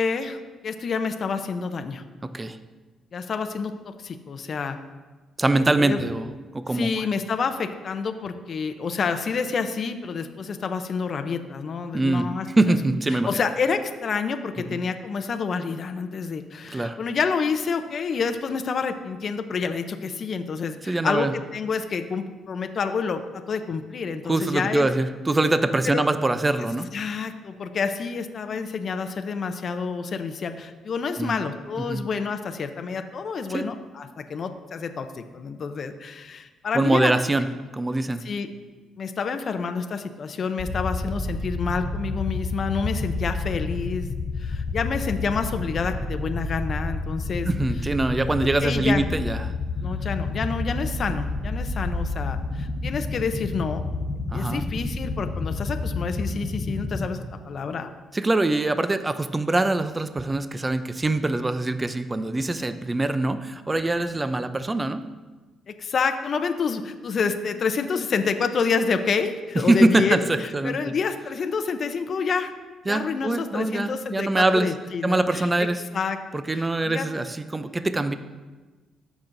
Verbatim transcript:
que esto ya me estaba haciendo daño. Okey. Ya estaba siendo tóxico, o sea, O sea, mentalmente, ¿o o cómo sí, fue? me estaba afectando porque, o sea, sí decía sí, pero después estaba haciendo rabietas, ¿no? De no, Mm. haces eso. Sí, me O imagino. sea, era extraño porque tenía como esa dualidad antes de, Claro. bueno, ya lo hice, okey, y ya después me estaba arrepintiendo, pero ya había dicho que sí, entonces, Sí, ya no algo que había tengo es que cum prometo algo y lo trato de cumplir, Justo entonces es lo que ya te iba a es decir. Tú solita te presionabas por hacerlo, ¿no? exacto, porque así estaba enseñada a ser demasiado servicial. Digo, no es malo, Mm, todo es ujú. bueno hasta cierta medida, todo es Sí. bueno hasta que no se hace tóxico, ¿no? Entonces, para Con mí era moderación, como dicen. sí, me estaba enfermando esta situación, me estaba haciendo sentir mal conmigo misma, no me sentía feliz, ya me sentía más obligada que de buena gana, entonces Ujú. Sí, no, ya cuando llegas a ese ella límite ya no, ya no, ya no, ya no es sano, ya no es sano, o sea, tienes que decir no. Es Ajá. difícil, porque cuando estás acostumbrado a decir sí, sí, sí, no te sabes hasta palabra. Sí, claro, y aparte acostumbrar a las otras personas que saben que siempre les vas a decir que sí, cuando dices el primer no, ahora ya eres la mala persona, ¿no? Exacto, no ven tus tus, este, trescientos sesenta y cuatro días de okey, o de bien, pero el Exactamente. día trescientos sesenta y cinco ya, ya Ya, arruinó uy, esos no, trescientos ya ya sesenta y no me cuatro hables, de qué chino. mala persona eres, Exacto, ¿por qué no eres ya así como qué te cambió?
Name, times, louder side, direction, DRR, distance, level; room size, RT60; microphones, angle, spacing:
voice 1, 0.0-2.0 3.1-4.8 5.6-6.0 6.7-12.8 13.1-23.2 23.5-24.9 25.8-26.0 26.6-26.7 26.9-37.1 38.2-38.5 39.0-44.1 44.4-47.5 48.6-49.0 49.8-53.8 54.3-57.9 65.7-72.5 72.9-75.5 75.9-77.1, left 5 dB, 50° left, 7 dB, 0.6 m, -28 dB
voice 2, 2.2-2.6 5.4-7.1 11.9-12.3 12.6-13.3 14.7-14.8 16.7-17.0 20.8-21.3 24.3-26.9 31.2-31.4 31.8-32.0 33.5-33.7 36.7-37.5 37.7-38.2 47.5-49.5 54.3-54.6 58.1-65.0 69.7-70.8 72.9-74.7 75.0-75.8 76.3-78.1, right 2 dB, 20° right, 11 dB, 0.4 m, -23 dB
sound 1, 40.6-57.1, left 3 dB, 20° left, 1.3 m, -29 dB
14.5 x 6.0 x 2.6 m, 1.3 s
cardioid pair, 90°, 0 cm